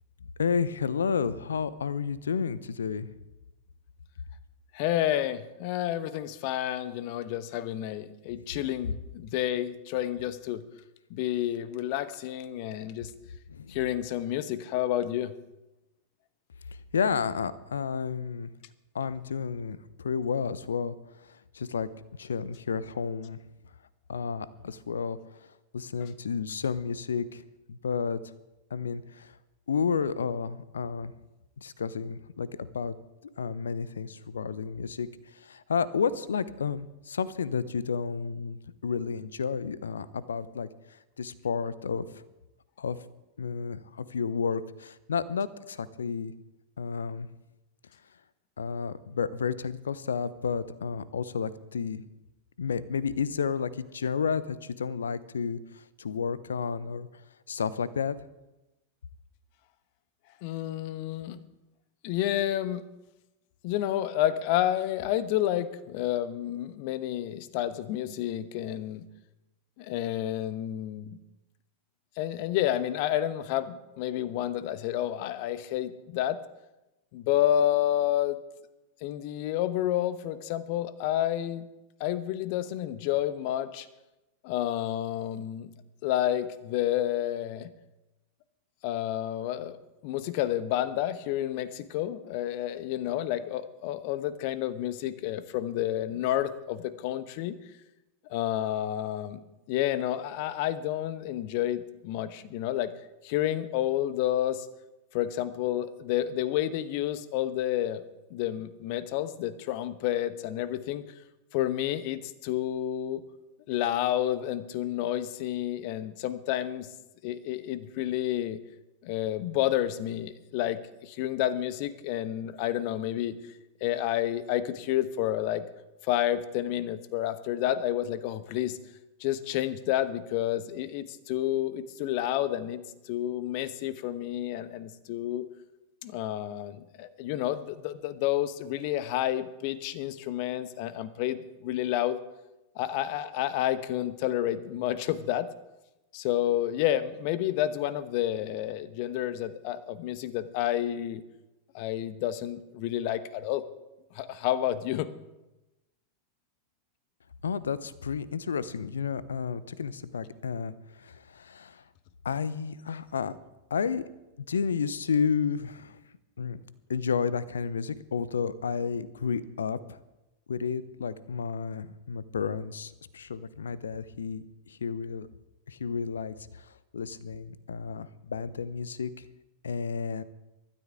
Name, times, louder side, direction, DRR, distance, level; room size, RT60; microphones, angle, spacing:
voice 1, 0.4-3.1 13.5-13.8 16.9-18.5 18.9-21.0 21.3-21.9 22.2-23.4 24.1-25.2 25.7-27.4 27.7-28.2 28.7-29.3 29.7-31.1 31.6-32.9 33.4-35.1 35.3-40.7 41.2-42.1 42.8-43.0 43.4-46.3 46.8-47.3 48.6-52.0 52.6-55.6 56.0-57.1 57.5-58.2 157.4-161.8 162.2-163.3 163.7-164.0 164.5-166.0 166.4-166.6 166.9-170.0 170.5-175.3 175.7-176.6 176.9-179.1 179.6-180.2, left 6 dB, 70° left, 18 dB, 0.8 m, -31 dB
voice 2, 4.7-10.6 11.1-13.1 13.7-15.3 60.4-61.4 62.0-62.8 63.6-69.1 69.8-71.2 72.2-76.4 77.1-78.4 79.0-81.7 82.0-83.9 84.4-85.7 86.0-87.7 88.8-89.8 90.0-97.6 98.3-99.4 99.7-102.9 103.2-104.7 105.1-108.0 108.3-111.0 111.5-113.2 113.7-116.9 117.2-118.6 119.0-123.4 123.8-125.6 126.0-128.8 129.2-135.5 136.0-142.2 142.7-145.5 146.1-151.2 151.7-153.6 154.1-155.1, left 12 dB, 45° left, 14 dB, 1.1 m, -30 dB
24.0 x 13.0 x 3.6 m, 1.0 s
figure-of-eight pair, 90°, 0 cm